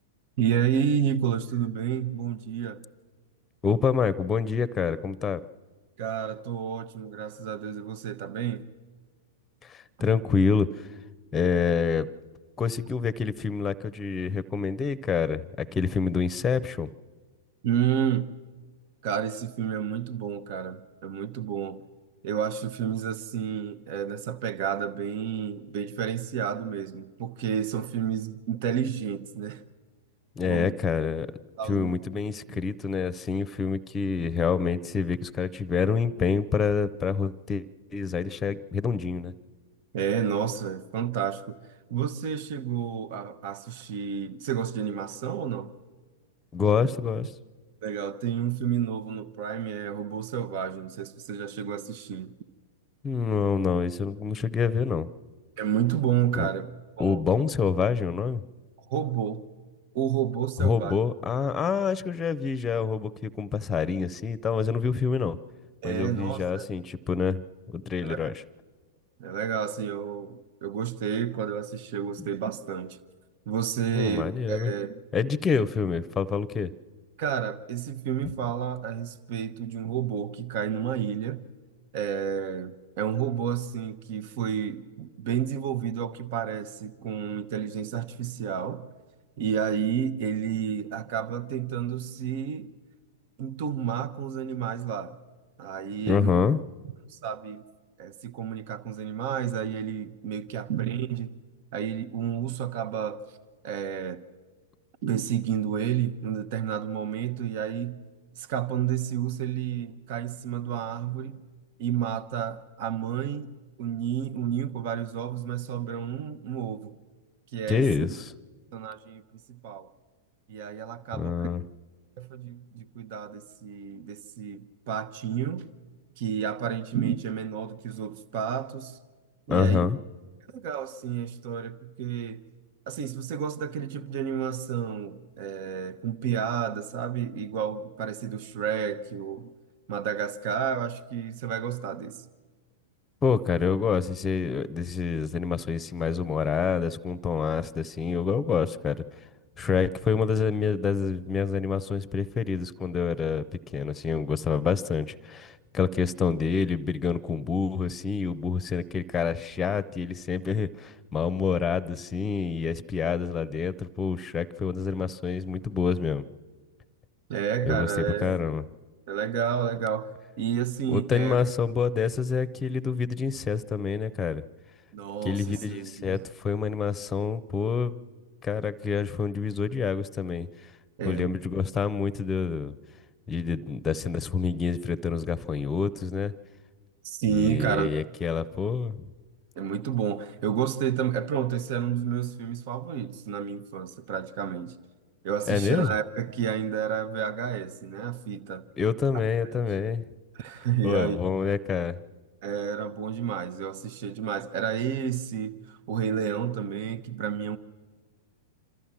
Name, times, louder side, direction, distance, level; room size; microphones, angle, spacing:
voice 1, 0.4-2.8 6.0-8.7 17.6-18.3 19.0-21.8 22.2-29.6 30.4-30.7 31.6-32.0 32.5-32.6 39.9-41.6 41.9-45.7 47.8-52.3 55.6-56.7 57.0-57.2 58.9-59.4 59.9-61.0 65.8-66.7 68.0-68.3 69.2-73.0 73.5-75.0 77.2-81.4 81.9-88.9 89.4-92.7 93.4-95.2 95.6-96.4 97.1-97.6 98.0-101.3 101.7-103.2 103.6-104.2 105.0-108.0 108.4-111.4 111.8-113.5 113.8-116.9 117.5-118.1 118.7-119.2 119.5-119.9 120.5-121.5 122.2-124.6 124.9-125.7 126.2-129.0 129.5-129.9 130.5-132.4 132.9-139.5 139.9-142.2 167.3-168.3 169.1-170.1 170.4-171.4 174.9-176.2 181.0-181.4 187.0-187.9 189.6-194.7 195.2-198.6 199.5-199.6 200.4-201.2 202.4-207.6, right 8 dB, 50° right, 1.0 m, -30 dB
voice 2, 3.6-5.4 9.7-10.9 11.3-12.1 12.6-16.9 30.4-31.3 31.7-37.6 37.9-39.3 46.5-47.2 53.0-55.1 56.4-56.5 57.0-58.4 60.6-65.4 65.8-67.4 67.7-68.3 73.9-74.7 75.1-76.7 96.1-96.6 117.7-118.1 121.2-121.6 129.5-130.0 143.2-149.0 149.6-153.4 153.7-166.2 167.7-168.6 170.9-174.4 175.2-178.0 178.4-180.5 181.0-182.7 183.3-186.3 187.3-189.0 195.5-195.9 198.8-200.1 200.8-201.9, left 5 dB, 20° left, 0.8 m, -27 dB
27.5 x 13.5 x 7.4 m
figure-of-eight pair, 100°, 0 cm